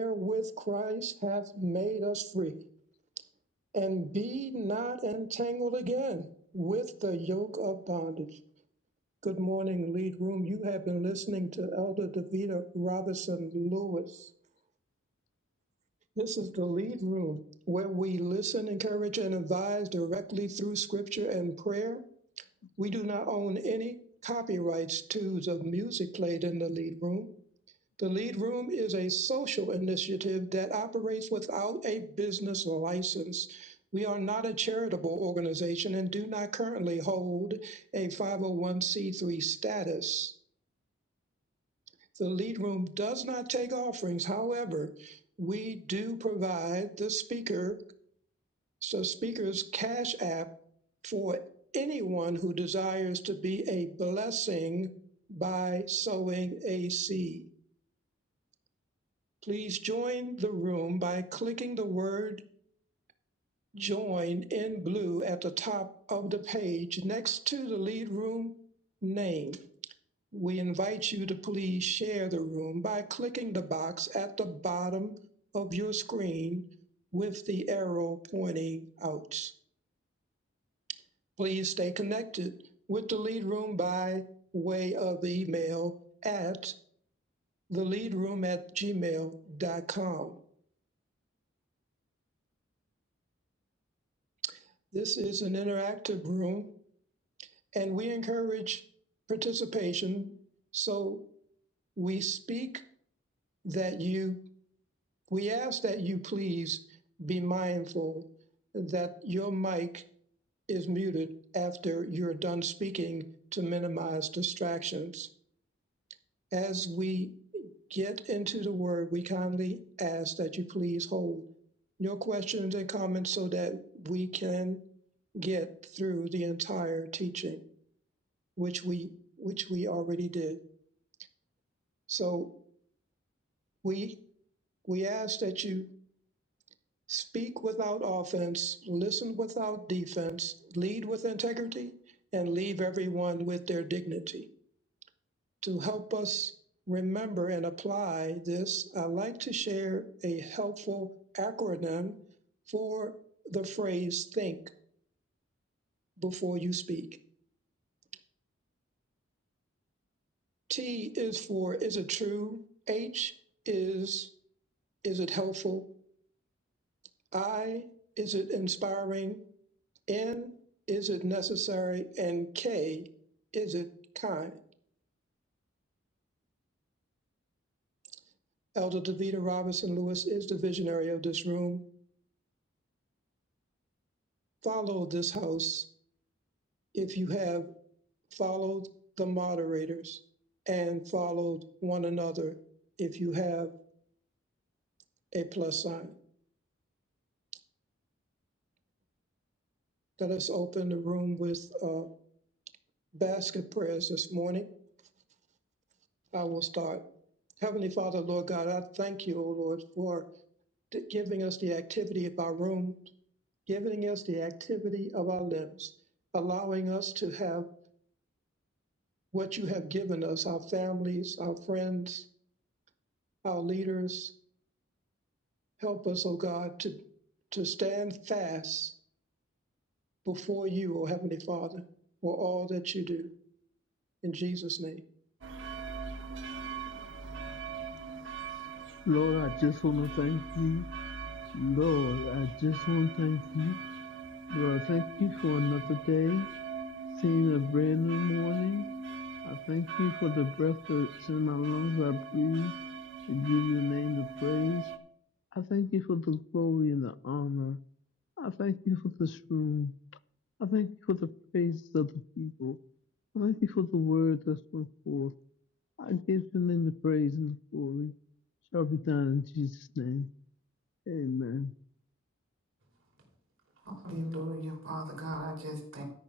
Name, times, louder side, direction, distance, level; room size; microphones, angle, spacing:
voice 1, 0.0-2.6 3.7-6.3 6.5-8.3 9.2-14.3 16.2-17.4 17.7-22.0 22.4-22.5 22.8-27.3 28.0-40.3 42.2-47.8 48.8-50.5 51.0-51.4 51.7-54.9 55.3-57.4 59.4-62.4 63.7-68.5 69.0-69.6 70.3-75.1 75.5-76.6 77.1-79.5 81.4-82.5 82.9-84.2 84.5-85.9 86.2-86.7 87.7-90.4 94.5-94.6 94.9-96.7 97.4-97.5 97.7-98.8 99.3-100.3 100.7-101.2 102.0-102.8 103.6-104.4 105.3-106.8 107.2-108.2 108.7-110.0 110.7-113.2 113.5-115.3 116.5-121.4 122.0-124.8 125.3-127.6 128.6-129.1 129.4-130.6 132.1-132.5 133.8-134.2 134.9-135.9 137.1-141.9 142.3-144.4 145.6-146.5 146.9-151.1 151.3-152.2 152.7-153.1 153.4-154.6 156.2-157.1 160.7-163.3 163.7-164.3 165.0-165.8 167.3-167.9 168.2-169.4 170.1-170.5 170.9-173.1 173.5-173.9 174.1-174.6 178.7-181.8 184.6-185.8 186.9-187.7 188.3-188.9 189.2-190.2 190.7-192.5 193.0-193.7 195.3-196.1 200.2-202.1 203.1-204.7 206.3-207.0 207.6-210.2 210.9-213.0 213.7-215.9 216.3-217.7 219.3-222.2 223.4-224.3 225.8-227.0 227.5-228.9 230.3-231.8 232.2-233.3 234.2-235.0, right 2 dB, 35° right, 0.7 m, -33 dB
sound 1, 235.4-255.0, right 6 dB, 70° right, 1.0 m, -41 dB
voice 2, 239.1-240.9 241.5-243.8 244.5-246.5 247.2-248.9 249.4-252.7 253.3-254.8 255.6-257.8 258.4-259.9 260.6-262.8 263.3-265.3 266.0-268.1 268.7-270.3 271.1-271.7, left 5 dB, 60° left, 0.3 m, -30 dB
voice 3, 273.8-276.0, equal, 85° right, 3.1 m, -38 dB
13.0 x 5.5 x 6.1 m
head